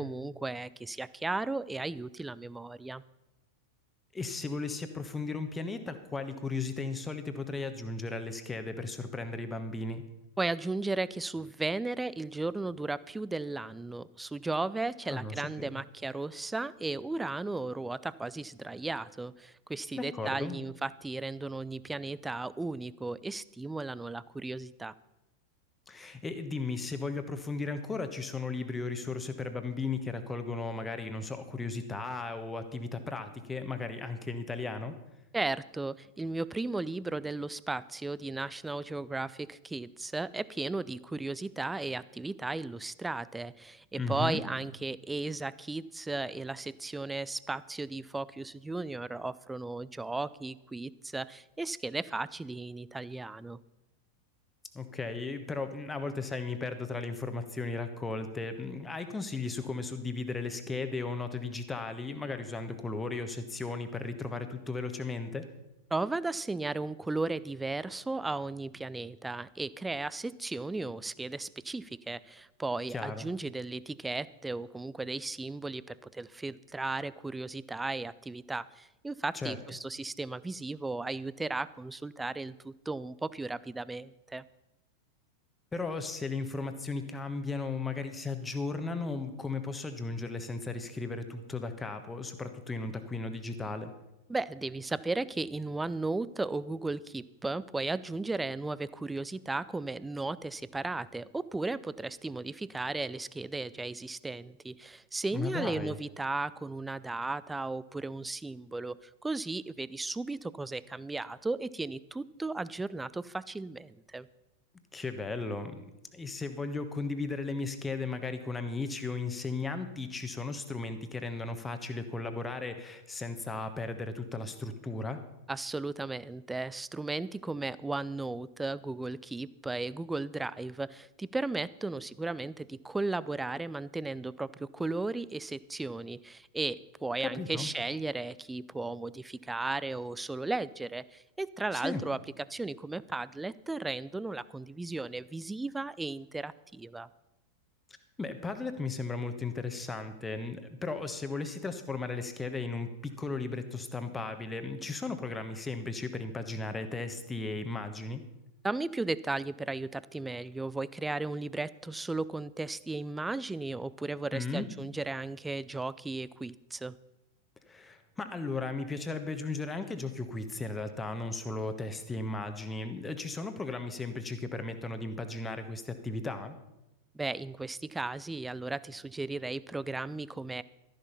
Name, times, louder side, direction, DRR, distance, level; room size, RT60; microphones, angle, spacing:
voice 1, 0.0-3.0 10.4-24.9 35.3-53.6 65.9-84.4 94.3-114.3 125.5-142.2 142.5-147.1 158.6-167.0 177.1-180.6, right 3 dB, 10° right, 18 dB, 0.4 m, -35 dB
voice 2, 4.1-10.0 15.1-15.8 20.0-20.6 25.9-34.9 43.9-44.4 54.7-65.5 72.9-73.3 79.3-79.6 85.7-93.9 105.3-106.0 114.9-115.8 116.1-125.2 137.2-137.7 141.7-142.0 148.2-158.2 164.3-164.7 167.7-176.6, left 3 dB, 15° left, 8 dB, 1.2 m, -36 dB
13.0 x 11.0 x 5.7 m, 0.92 s
figure-of-eight pair, 90°, 0 cm